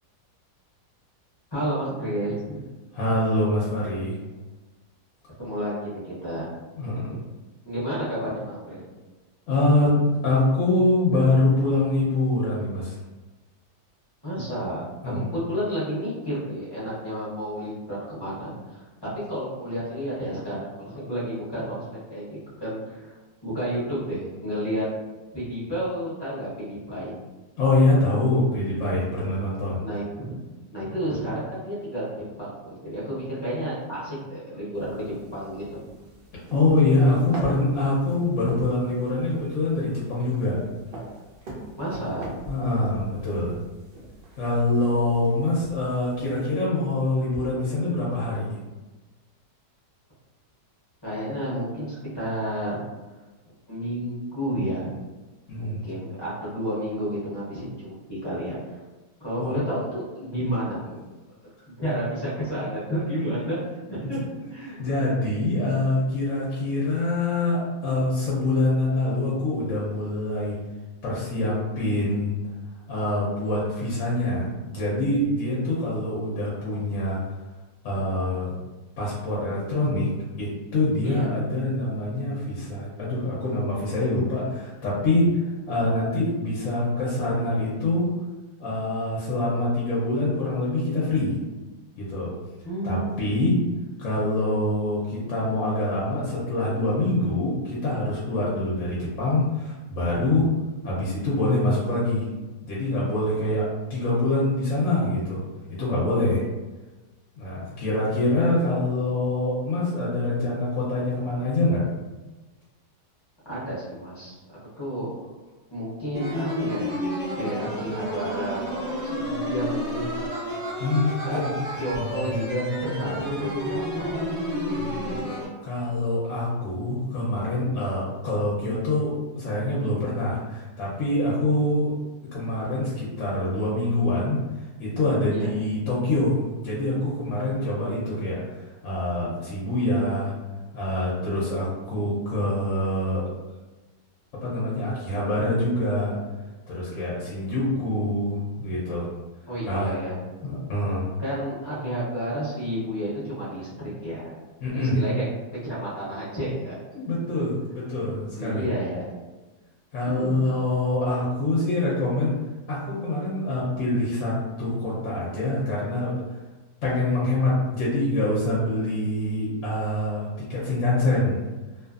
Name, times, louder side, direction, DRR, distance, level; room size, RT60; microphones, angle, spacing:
voice 1, 1.5-2.6 5.4-6.5 7.1-7.2 7.6-8.8 14.2-14.8 15.3-18.8 19.3-23.1 23.4-24.9 25.3-27.1 29.8-30.4 30.7-35.8 41.8-42.3 51.0-52.8 53.7-54.9 55.6-58.8 59.2-61.0 61.8-65.1 81.0-81.2 92.6-93.3 113.4-115.1 115.7-116.9 117.3-120.2 121.2-121.4 121.7-124.3 125.2-125.3 135.3-135.5 149.5-150.2 151.2-154.3 154.7-155.2 155.6-156.8 158.0-159.0 160.1-160.4, equal, 25° left, -10 dB, 0.5 m, -31 dB
voice 2, 2.9-4.2 6.7-7.1 9.5-13.0 15.0-15.3 27.6-29.8 36.5-40.6 42.4-43.6 44.4-48.6 55.5-55.8 59.4-59.6 64.0-64.2 64.8-70.5 71.0-72.3 72.9-77.2 77.8-78.5 79.0-80.1 80.4-88.1 88.6-91.4 92.0-92.3 92.8-93.6 94.0-100.5 100.8-102.3 102.6-105.4 105.7-106.4 107.4-111.8 120.8-121.6 124.7-125.1 125.6-131.9 132.3-134.4 134.8-140.3 140.7-143.3 144.3-146.2 146.7-149.1 149.7-150.0 150.4-151.1 154.6-155.1 156.9-158.7 159.9-162.3 162.7-166.1 166.8-171.4, left 2 dB, 60° left, -6 dB, 0.8 m, -25 dB
sound 1, 34.7-46.5, right 1 dB, 75° right, 0.5 m, -43 dB
sound 2, 116.1-125.5, equal, 5° right, 0.8 m, -30 dB
2.7 x 2.4 x 2.4 m, 1.2 s
omnidirectional pair, 1.8 m